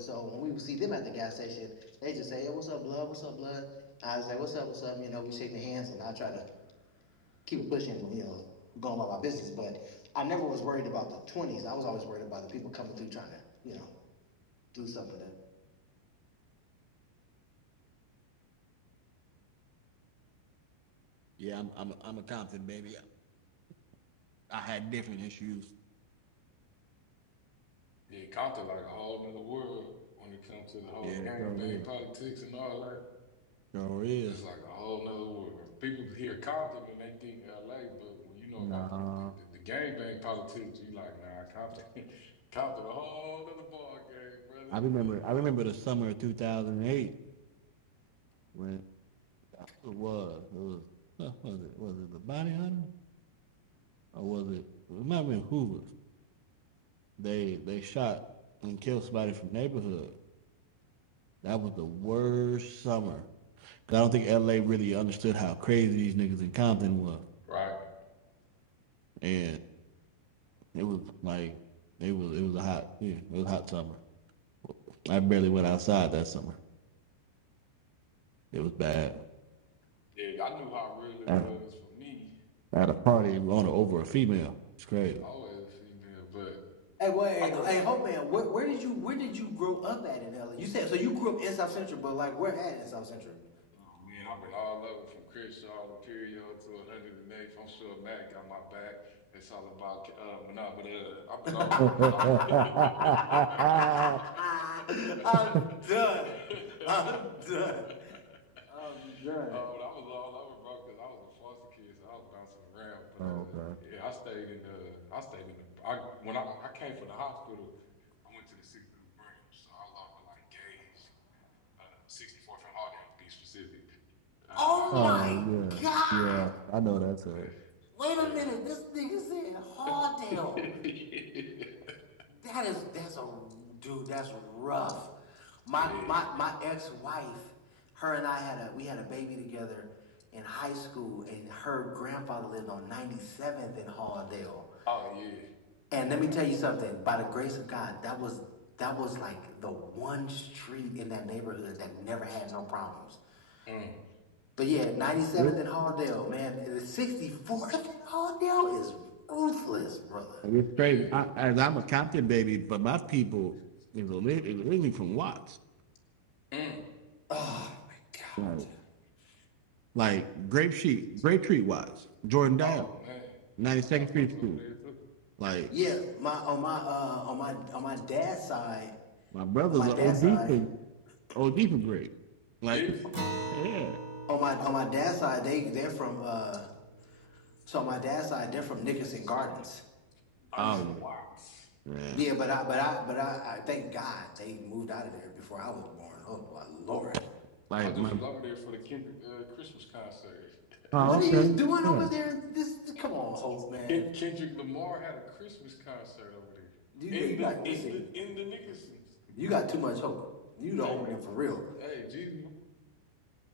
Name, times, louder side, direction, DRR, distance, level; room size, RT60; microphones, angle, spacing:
voice 1, 0.0-1.7 2.0-3.6 4.0-6.4 7.5-8.4 8.8-13.9 14.7-15.3 87.0-93.4 101.7-102.1 102.6-102.7 103.1-103.4 103.8-106.4 106.9-108.1 108.7-109.6 124.5-125.4 125.7-126.5 128.0-130.6 132.4-135.0 135.4-137.4 138.0-139.8 140.3-144.6 145.9-148.4 148.8-153.2 153.6-153.7 154.6-160.4 164.4-164.5 167.3-168.5 175.7-178.9 179.7-180.5 183.8-183.9 184.3-186.7 187.7-189.8 192.1-197.2 201.0-204.0 206.9-208.0 209.3-210.2 210.6-211.6, left 4 dB, 55° left, 3 dB, 5.0 m, -33 dB
voice 2, 21.4-23.0 24.5-25.6 31.0-31.9 33.7-34.4 38.6-39.3 44.7-47.1 48.5-48.8 49.6-50.8 51.2-52.9 54.1-54.6 54.9-55.8 57.2-58.2 58.6-60.1 61.4-63.2 63.6-67.2 69.2-69.6 70.7-71.6 72.0-74.0 75.1-76.6 78.5-79.1 81.3-81.5 82.7-84.5 84.9-85.3 101.8-104.2 113.2-113.8 124.9-125.8 126.1-127.5 155.4-155.5 160.4-163.5 163.9-165.6 168.4-168.7 170.0-172.9 173.6-174.6 175.4-175.7 179.3-180.7 181.4-182.1 182.6-182.8 183.5-184.0 190.6-191.0 191.9-192.2 197.7-198.2 200.9-201.6 201.8-202.1, right 10 dB, 75° right, 10 dB, 2.9 m, -29 dB
voice 3, 28.1-33.0 34.3-45.5 67.5-67.9 80.1-82.3 85.2-86.6 87.4-87.9 93.7-102.3 103.5-103.8 104.3-104.4 104.8-104.9 105.2-105.3 105.8-106.0 106.3-107.2 107.9-117.7 118.3-121.1 121.8-124.0 124.5-125.1 127.3-127.7 128.2-128.5 130.6-132.0 135.8-136.1 144.9-145.5 146.0-146.4 150.5-150.7 152.3-152.4 153.7-154.0 160.8-161.1 166.5-166.8 172.6-175.0 182.7-183.1 184.6-184.8 189.2-189.3 190.4-191.7 197.8-201.0 203.9-206.7 207.1-209.0 210.8-211.2 211.8-212.5, left 5 dB, 75° left, 3 dB, 5.5 m, -41 dB
Acoustic guitar, 183.1-188.0, right 2 dB, 20° right, 2.6 m, -41 dB
27.5 x 16.5 x 7.8 m, 1.1 s
omnidirectional pair, 5.2 m